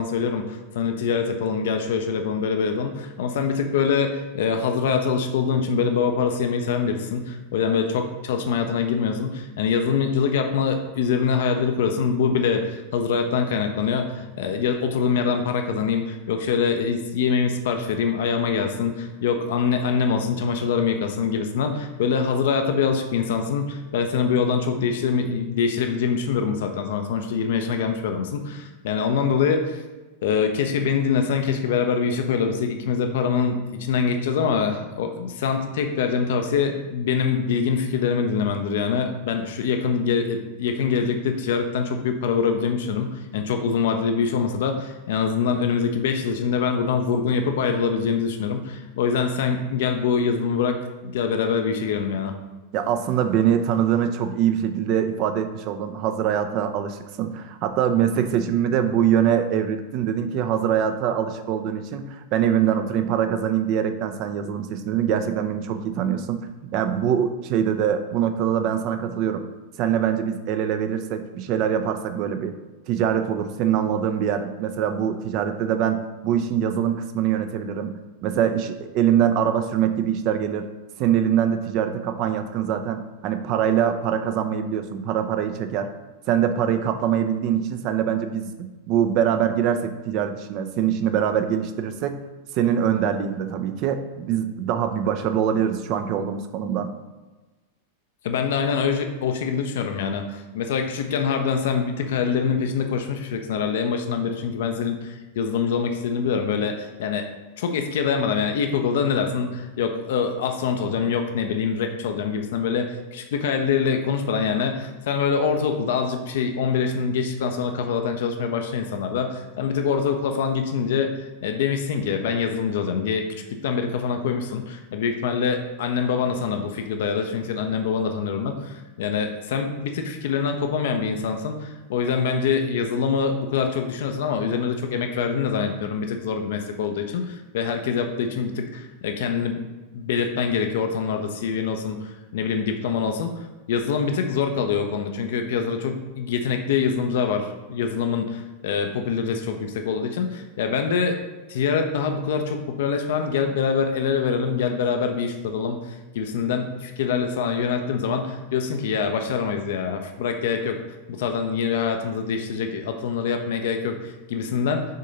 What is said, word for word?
söylüyorum. Sana ticaret yapalım, gel şöyle şöyle yapalım, böyle böyle yapalım. Ama sen bir tık böyle e, hazır hayata alışık olduğun için böyle baba parası yemeyi seven birisin. O yüzden böyle çok çalışma hayatına girmiyorsun. Yani yazılımcılık yapma üzerine hayatları kurasın. Bu bile hazır hayattan kaynaklanıyor. E, ya oturduğum yerden para kazanayım, yok şöyle yemeğimi sipariş vereyim, ayağıma gelsin, yok anne annem olsun, çamaşırlarımı yıkasın gibisinden. Böyle hazır hayata bir alışık bir insansın. Ben seni bu yoldan çok değiştirme, değiştirebileceğimi düşünmüyorum bu saatten sonra. Sonuçta yirmi yaşına gelmiş bir adamsın. Yani ondan dolayı e, keşke beni dinlesen, keşke beraber bir işe koyulabilsek. İkimiz de paranın içinden geçeceğiz ama o, sen tek vereceğim tavsiye benim bilgin fikirlerimi dinlemendir yani. Ben şu yakın yakın gelecekte ticaretten çok büyük para vurabileceğimi düşünüyorum. Yani çok uzun vadeli bir iş olmasa da en azından önümüzdeki beş yıl içinde ben buradan vurgun yapıp ayrılabileceğimizi düşünüyorum. O yüzden sen gel bu yazılımı bırak, gel beraber bir işe girelim yani. Ya aslında beni tanıdığını çok iyi bir şekilde ifade etmiş oldun. Hazır hayata alışıksın. Hatta meslek seçimimi de bu yöne evrilttin. Dedin ki hazır hayata alışık olduğun için ben evimden oturayım para kazanayım diyerekten sen yazılım seçtin dedin. Gerçekten beni çok iyi tanıyorsun. Yani bu şeyde de bu noktada da ben sana katılıyorum. Seninle bence biz el ele verirsek, bir şeyler yaparsak böyle bir ticaret olur. Senin anladığın bir yer. Mesela bu ticarette de ben bu işin yazılım kısmını yönetebilirim. Mesela iş, elimden araba sürmek gibi işler gelir. Senin elinden de ticarete kapan yatkın zaten. Hani parayla para kazanmayı biliyorsun. Para parayı çeker. Sen de parayı katlamayı bildiğin için senle bence biz bu beraber girersek ticaret işine, senin işini beraber geliştirirsek senin önderliğinde tabii ki biz daha bir başarılı olabiliriz şu anki olduğumuz konumdan. Ya ben de aynen öyle, o şekilde düşünüyorum yani. Mesela küçükken harbiden sen bir tık hayallerinin peşinde koşmuş bir çocuksun herhalde en başından beri, çünkü ben senin yazılımcı olmak istediğini biliyorum. Böyle yani çok eskiye dayanmadan yani ilkokulda ne dersin, yok astronot olacağım, yok ne bileyim rapçi olacağım gibisinden böyle küçüklük hayalleriyle konuşmadan yani sen böyle ortaokulda azıcık bir şey on bir yaşını geçtikten sonra kafadan çalışmaya başlayan insanlarda sen bir tık ortaokula falan geçince e, demişsin ki ben yazılımcı olacağım diye küçüklükten beri kafana koymuşsun. E, büyük ihtimalle annen baban da sana bu fikri dayadı, çünkü senin annen babanı da tanıyorum ben. Yani sen bir tık fikirlerinden kopamayan bir insansın. O yüzden bence yazılımı bu kadar çok düşünüyorsun ama üzerine de çok emek verdiğini de zannetmiyorum. Bir tık zor bir meslek olduğu için ve herkes yaptığı için bir tık kendini belirtmen gerekiyor ortamlarda, C V'nin olsun, ne bileyim diploman olsun. Yazılım bir tık zor kalıyor o konuda, çünkü piyasada çok yetenekli yazılımcılar var. Yazılımın e, popülaritesi çok yüksek olduğu için. Ya ben de ticaret daha bu kadar çok popülerleşmeden gel beraber el ele verelim, gel beraber bir iş kuralım gibisinden fikirlerle sana yönelttiğim zaman diyorsun ki ya başaramayız ya, bırak gerek yok, bu tarzdan yeni hayatımızı değiştirecek atılımları yapmaya gerek yok gibisinden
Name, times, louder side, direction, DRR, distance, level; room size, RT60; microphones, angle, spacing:
voice 1, 0.0-29.8 30.2-52.3 98.2-107.3 107.6-121.1 121.4-123.3 123.5-139.6 139.9-142.0 142.3-151.2 151.5-160.8 161.1-164.8, left 6 dB, 55° left, 5 dB, 0.6 m, -24 dB
voice 2, 52.7-66.5 66.7-69.5 69.8-72.5 72.9-77.9 78.2-80.6 81.0-85.9 86.3-92.2 92.5-96.9, right 9 dB, 40° right, 8 dB, 0.6 m, -23 dB
6.5 x 3.7 x 4.0 m, 1.2 s
figure-of-eight pair, 90°, 0 cm